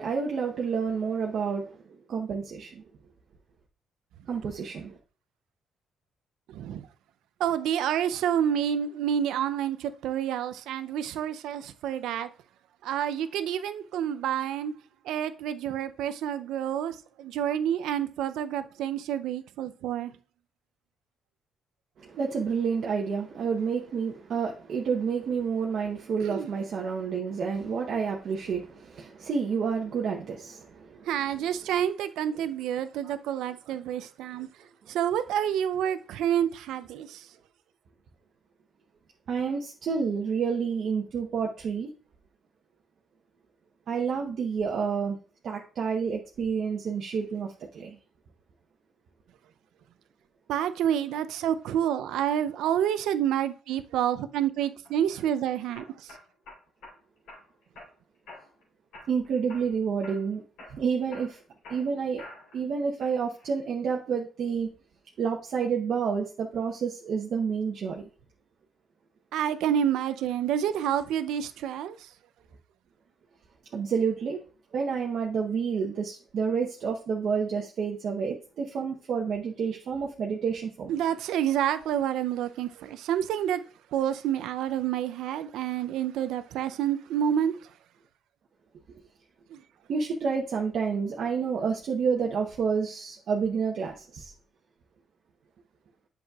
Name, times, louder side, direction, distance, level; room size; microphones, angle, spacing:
voice 1, 0.0-2.8 4.3-5.0 22.0-31.1 34.4-34.5 39.3-41.9 43.9-45.2 45.4-48.0 59.1-60.4 60.7-61.4 61.7-62.2 62.5-64.7 65.2-68.1 73.7-74.4 74.7-81.0 89.9-94.3, right 6 dB, 65° right, 0.8 m, -29 dB
voice 2, 6.5-6.9 7.4-12.3 12.8-14.7 15.0-20.1 26.2-26.5 31.1-34.5 34.9-37.3 50.5-56.1 69.3-72.0 80.9-83.6 83.9-87.5 89.5-89.6, right 10 dB, 85° right, 0.4 m, -28 dB
sound 1, 54.8-55.2 55.7-57.0 57.3-57.9 58.3-58.6 58.9-59.7 60.0-60.3 60.6-62.6 63.0-63.5, left 2 dB, 85° left, 3.6 m, -48 dB
8.0 x 6.2 x 2.3 m
cardioid pair, 90°, 0 cm